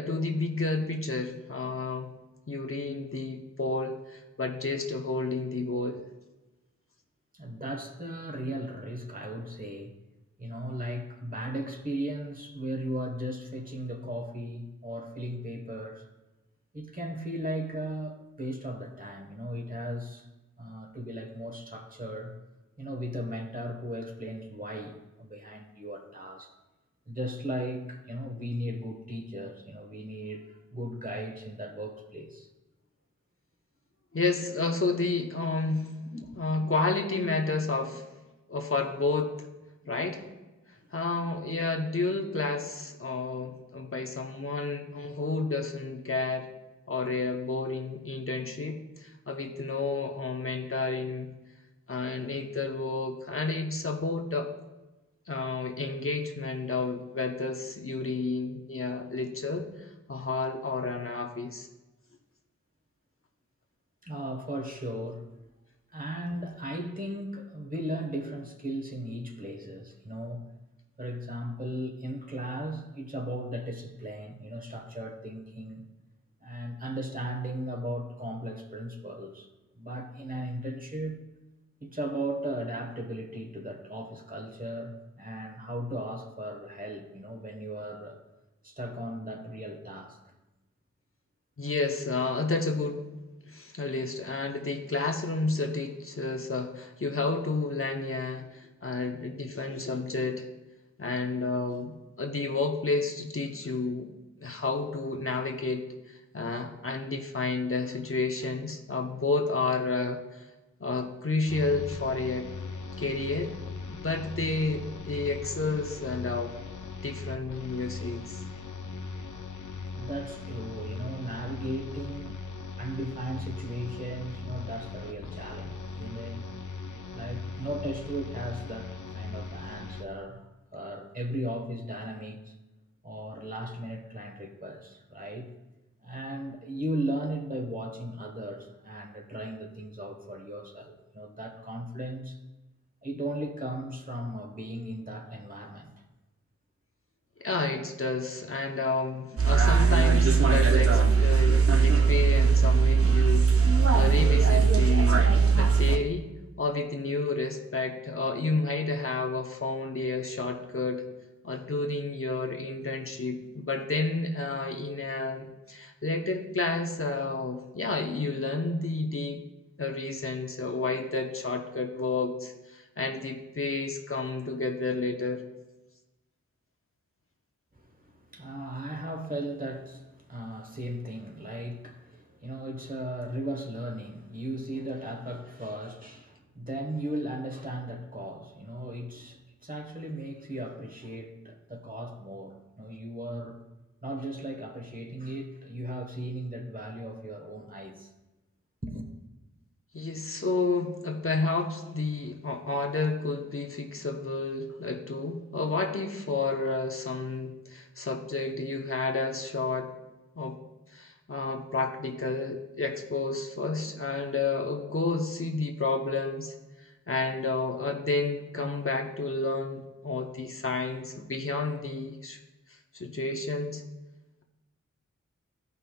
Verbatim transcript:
to the bigger picture. Uh, you in the ball, but just holding the ball. And that's the real risk, I would say. You know, like bad experience where you are just fetching the coffee or filling papers. It can feel like a waste of the time. You know, it has uh, to be like more structured. You know, with a mentor who explains why behind your task. Just like you know, we need good teachers. You know, we need good guides in that workplace. Yes, uh, so the um, uh, quality matters of, of for both, right? Uh, yeah, dual class uh, by someone who doesn't care, or a boring internship uh, with no uh, mentoring and neither work, and it's about uh, uh, engagement of whether you're in a lecture, a hall, or an office. Uh, for sure. And I think we learn different skills in each places. You know, for example, in class, it's about the discipline, you know, structured thinking and understanding about complex principles. But in an internship, it's about uh, adaptability to that office culture and how to ask for help, you know, when you are stuck on that real task. Yes, uh, that's a good uh, list. And the classrooms uh, teaches uh, you how to learn a, a different subject, and uh, the workplace teach you how to navigate uh, undefined uh, situations. Uh, both are uh, uh, crucial for a career, but they, they excels and uh, different musics. That's true. You know, navigating undefined situations, you know, that's the real challenge, isn't it? Like, no textbook has that kind of answer for every office dynamics or last minute client request, right? And you learn it by watching others and trying the things out for yourself. You know, that confidence, it only comes from uh, being in that environment. Yeah, it does, and um, uh, sometimes just want to that edit ex- um uh, experience uh, make you uh, revisit the, the theory or with new respect. Uh, you might have uh, found a shortcut uh, during your internship, but then uh, in a later class, uh, yeah, you learn the deep uh, reasons uh, why that shortcut works, and the pace come together later. Uh, I have felt that uh, same thing. Like, you know, it's a reverse learning. You see that effect first, then you will understand that cause. You know, it's it's actually makes you appreciate the cause more. You know, you are not just like appreciating it. You have seen that value of your own eyes. Yes, so uh, perhaps the o- order could be fixable uh, too. Uh, what if for uh, some subject you had a short of uh, practical expose first and uh, go see the problems, and uh, uh, then come back to learn all the science beyond the s- situations.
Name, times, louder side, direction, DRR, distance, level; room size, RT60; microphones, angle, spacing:
voice 1, 0.0-2.1 2.5-6.0 34.1-36.0 36.4-38.0 38.5-39.3 39.9-40.3 40.9-46.5 46.9-51.3 51.9-54.5 55.3-59.7 60.1-61.7 91.6-93.0 93.5-100.5 101.0-104.1 104.4-105.8 106.3-110.4 110.8-112.5 113.0-113.5 113.9-116.5 117.0-118.4 147.4-155.2 155.6-156.3 156.6-161.0 161.4-169.4 169.8-175.4 199.9-209.9 210.4-210.6 210.9-216.5 217.1-222.4 222.9-223.8, left 3 dB, 45° left, 3 dB, 0.8 m, -31 dB
voice 2, 7.3-9.9 10.4-16.1 16.7-20.3 20.6-22.3 22.8-26.5 27.1-32.5 36.1-36.3 39.8-39.9 40.8-40.9 64.0-65.3 65.9-70.5 71.0-75.8 76.4-79.5 79.7-81.2 81.8-88.2 88.6-90.3 119.9-122.4 122.8-126.4 127.1-130.5 130.7-132.6 133.0-135.5 136.0-142.4 143.0-145.9 177.7-193.6 194.0-198.1 198.8-199.1, right 1 dB, 30° right, 3 dB, 1.2 m, -37 dB
sound 1, 111.5-130.0, left 4 dB, 90° left, 0.6 m, -39 dB
sound 2, 149.4-156.0, right 5 dB, 50° right, 0.7 m, -20 dB
13.0 x 5.5 x 2.3 m, 1.1 s
wide cardioid pair, 45°, 29 cm